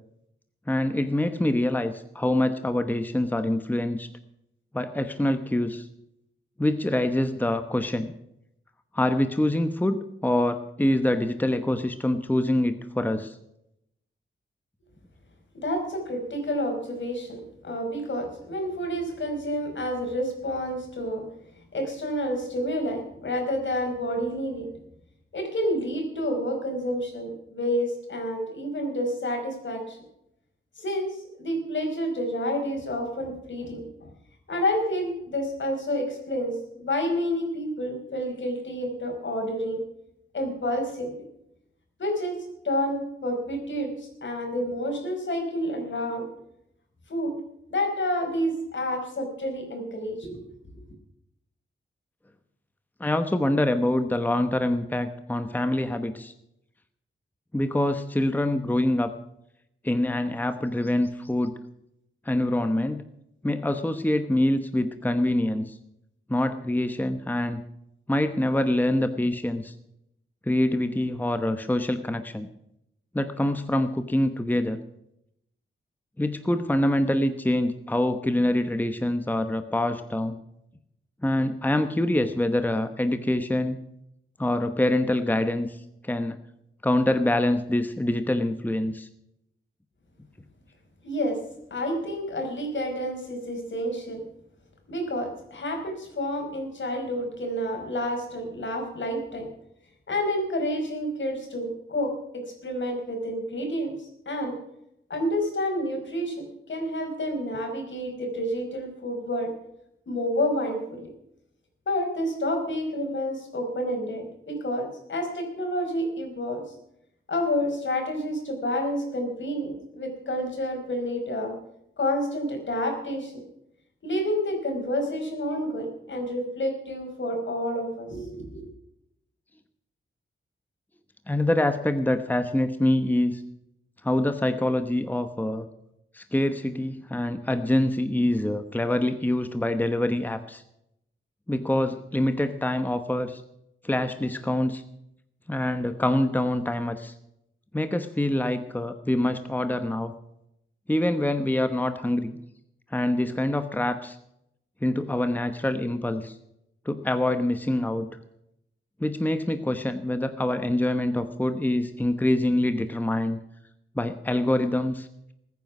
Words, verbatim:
And it makes me realize how much our decisions are influenced by external cues, which raises the question, are we choosing food or is the digital ecosystem choosing it for us? That's a critical observation uh, because when food is consumed as a response to external stimuli rather than bodily need, it can lead to overconsumption, waste, and even dissatisfaction. Since the pleasure derived is often fleeting, and I feel this also explains why many people feel guilty after ordering impulsively, which is turn perpetuates and the emotional cycle around food that uh, these apps subtly encourage. I also wonder about the long term impact on family habits because children growing up in an app driven food environment may associate meals with convenience, not creation, and might never learn the patience, creativity, or uh, social connection that comes from cooking together, which could fundamentally change how culinary traditions are uh, passed down. And I am curious whether uh, education or parental guidance can counterbalance this digital influence. Yes, I think early guidance is essential because habits formed in childhood can uh, last a laugh lifetime. And encouraging kids to cook, experiment with ingredients, and understand nutrition can help them navigate the digital food world more mindfully. But this topic remains open ended because as technology evolves, our strategies to balance convenience with culture will need a constant adaptation, leaving the conversation ongoing and reflective for all of us. Another aspect that fascinates me is how the psychology of uh, scarcity and urgency is uh, cleverly used by delivery apps because limited time offers, flash discounts, and countdown timers make us feel like uh, we must order now, even when we are not hungry. And this kind of traps into our natural impulse to avoid missing out, which makes me question whether our enjoyment of food is increasingly determined by algorithms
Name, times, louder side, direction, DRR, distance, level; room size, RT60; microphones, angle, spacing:
voice 1, 0.7-4.1 4.7-5.9 6.6-8.1 8.9-13.4 53.0-56.3 57.5-59.1 59.8-61.5 62.2-63.1 63.4-65.8 66.3-67.6 68.1-69.7 70.5-72.5 73.1-74.8 76.2-80.4 81.2-83.8 84.4-86.4 86.8-89.1 131.3-133.4 134.0-135.7 136.1-140.6 141.5-143.4 143.8-144.8 145.5-147.1 147.7-150.1 150.9-152.4 152.9-154.2 154.8-156.4 156.8-158.1 159.0-163.4 163.9-165.1, left 1 dB, 10° left, 8 dB, 1.0 m, -25 dB
voice 2, 15.5-21.2 21.7-24.7 25.3-30.0 30.8-34.1 34.5-39.8 40.3-41.2 42.0-42.4 42.6-46.2 47.1-47.3 47.7-50.5 91.0-91.4 91.7-94.2 94.9-99.5 100.1-104.0 104.3-104.6 105.1-109.5 110.1-111.1 111.9-116.6 117.3-121.5 122.0-123.4 124.0-128.7, equal, 65° left, 4 dB, 4.8 m, -29 dB
20.5 x 9.5 x 6.0 m, 0.79 s
wide cardioid pair, 100°, 21 cm